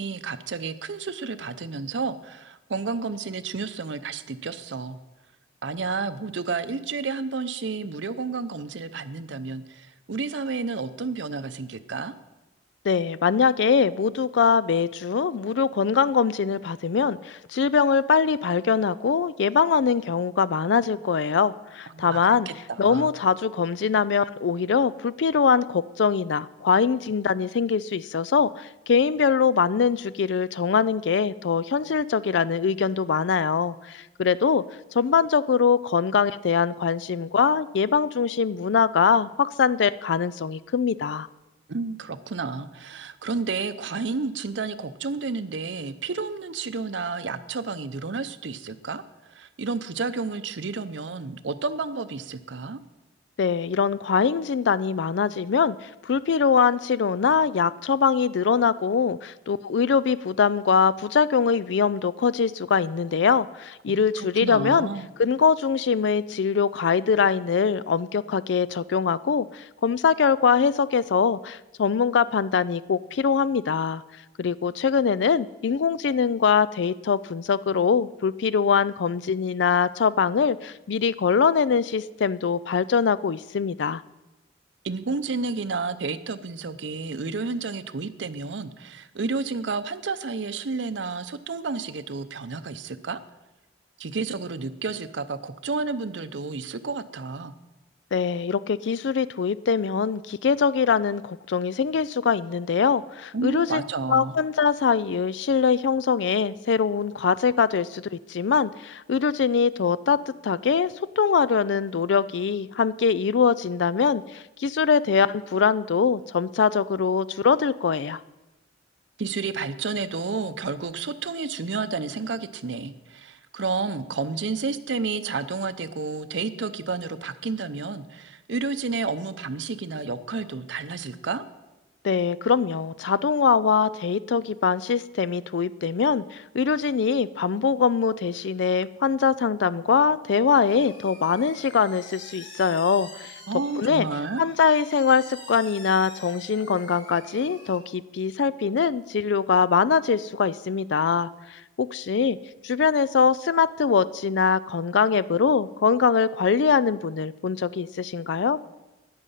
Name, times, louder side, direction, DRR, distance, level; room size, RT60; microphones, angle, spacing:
voice 1, 0.0-5.0 5.6-12.1 21.9-22.5 22.8-23.1 41.7-49.0 49.3-52.8 63.9-65.1 84.8-93.2 94.0-97.5 103.3-104.3 119.2-131.4 143.5-144.4, right 4 dB, 80° right, 13 dB, 0.7 m, -31 dB
voice 2, 12.8-22.5 22.8-34.6 34.9-41.3 53.4-55.8 56.0-64.9 65.2-74.0 74.4-84.0 98.1-103.8 104.1-118.2 132.0-143.3 143.8-144.1 144.4-152.4 152.6-158.6, left 6 dB, 75° left, 18 dB, 0.4 m, -22 dB
sound 1, 140.6-147.8, left 2 dB, 30° left, 2.2 m, -46 dB
13.5 x 9.7 x 5.6 m, 1.0 s
head